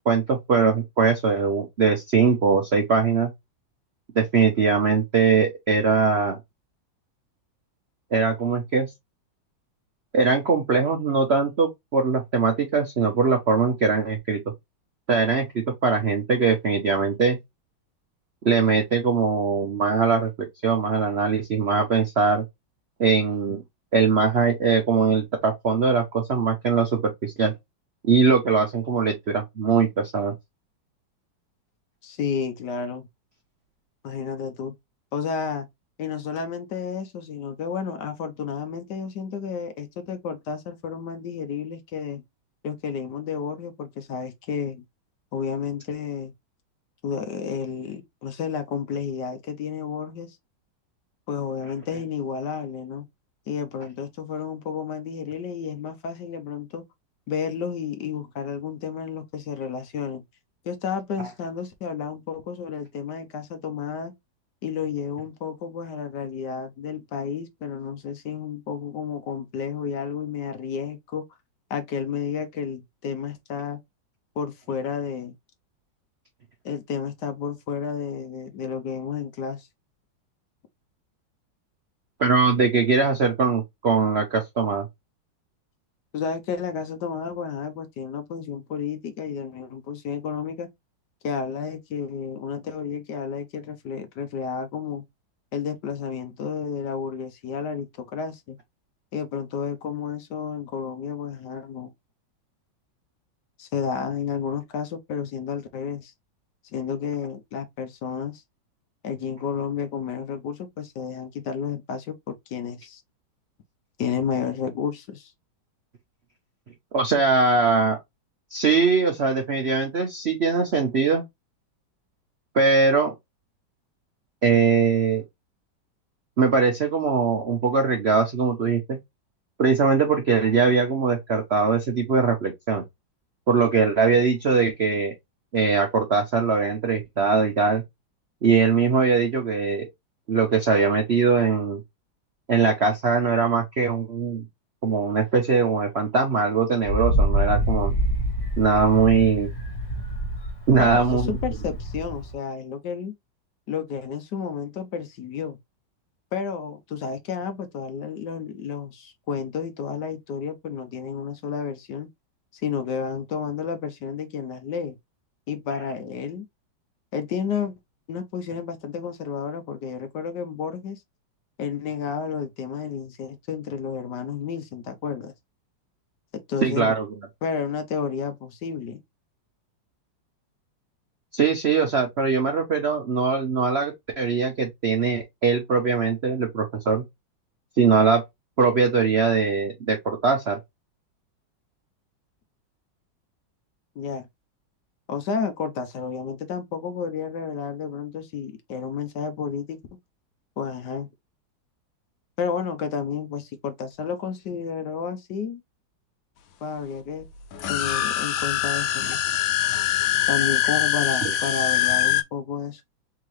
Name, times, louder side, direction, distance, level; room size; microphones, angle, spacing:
voice 1, 0.1-3.3 4.2-6.4 8.1-8.9 10.1-14.4 15.1-17.4 18.4-22.4 23.0-23.6 23.9-27.5 28.1-30.3 82.2-84.9 116.9-118.0 118.5-121.2 122.5-123.1 124.4-125.2 126.4-129.0 129.6-132.8 133.5-135.1 135.5-137.8 138.4-139.8 140.3-141.8 142.5-144.4 144.8-147.9 148.6-149.5 150.7-151.3 176.6-177.1 181.3-187.0 187.8-188.2 188.6-190.6 211.2-211.3, right 5 dB, 60° right, 0.6 m, -21 dB
voice 2, 32.0-33.1 34.0-34.7 35.1-35.7 36.0-42.2 42.6-44.8 45.3-46.3 47.0-50.4 51.3-53.1 53.5-56.8 57.3-60.2 60.6-64.1 64.6-71.2 71.7-73.8 74.4-75.3 76.6-79.7 86.1-90.7 91.2-95.0 95.5-98.6 99.1-101.9 103.6-106.1 106.7-108.4 109.0-113.0 114.0-115.3 150.8-153.1 153.7-155.6 156.3-162.1 162.6-165.0 165.5-166.5 167.1-167.7 168.1-171.0 171.6-175.3 176.3-176.9 177.4-179.0 194.0-194.3 195.1-199.8 200.6-201.1 202.4-205.6 206.6-207.3 207.7-209.2 210.3-212.8, left 6 dB, 70° left, 1.2 m, -31 dB
Wind, 146.8-152.3, right 1 dB, 40° left, 1.7 m, -26 dB
sound 1, 207.5-212.2, left 11 dB, 85° left, 1.4 m, -23 dB
3.8 x 3.7 x 3.1 m
omnidirectional pair, 2.1 m